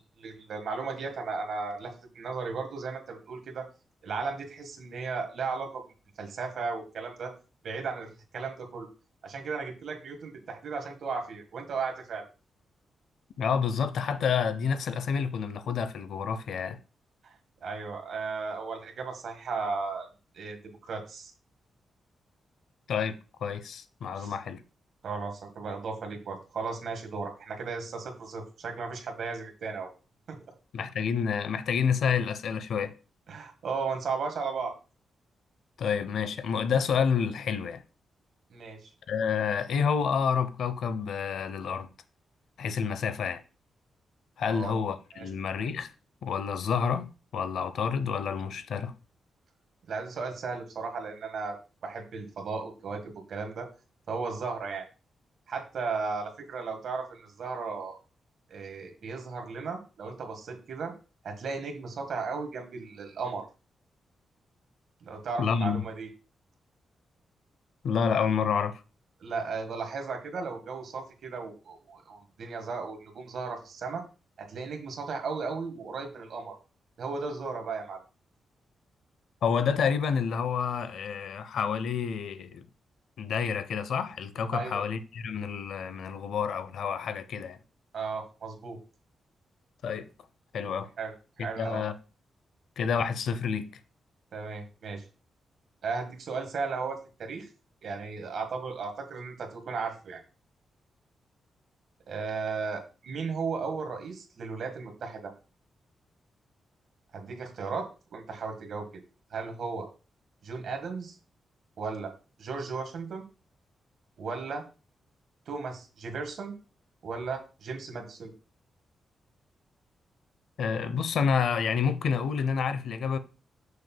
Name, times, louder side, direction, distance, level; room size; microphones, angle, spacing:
voice 1, 0.0-3.7 4.0-5.8 6.2-7.3 7.6-8.9 9.2-12.2 17.2-17.3 17.6-20.1 20.3-20.6 20.9-21.3 24.1-24.3 25.0-29.9 30.3-30.4 33.3-34.7 38.5-38.8 44.5-44.8 45.1-45.3 49.9-51.6 51.8-53.7 54.1-54.8 55.5-58.0 58.5-60.9 61.2-63.4 65.0-66.1 69.2-74.0 74.4-76.5 77.0-78.0 84.5-84.8 87.9-88.8 91.0-91.8 94.3-95.0 95.8-97.5 97.8-100.2 102.1-105.3 107.1-108.9 109.3-109.9 110.4-111.1 111.8-112.1 112.4-113.2 114.2-114.6 115.5-116.5 117.0-118.3, right 4 dB, 65° right, 1.4 m, -35 dB
voice 2, 13.4-16.8 22.9-24.6 30.7-32.9 35.8-37.8 39.1-41.9 42.6-43.4 44.4-45.9 46.2-47.1 47.3-48.9 65.4-65.9 67.8-68.8 79.4-82.6 83.2-87.6 89.8-90.1 90.5-90.9 91.6-91.9 92.8-93.7 120.6-123.2, left 6 dB, 75° left, 0.5 m, -29 dB
7.2 x 6.3 x 2.2 m
wide cardioid pair, 130°, 0 cm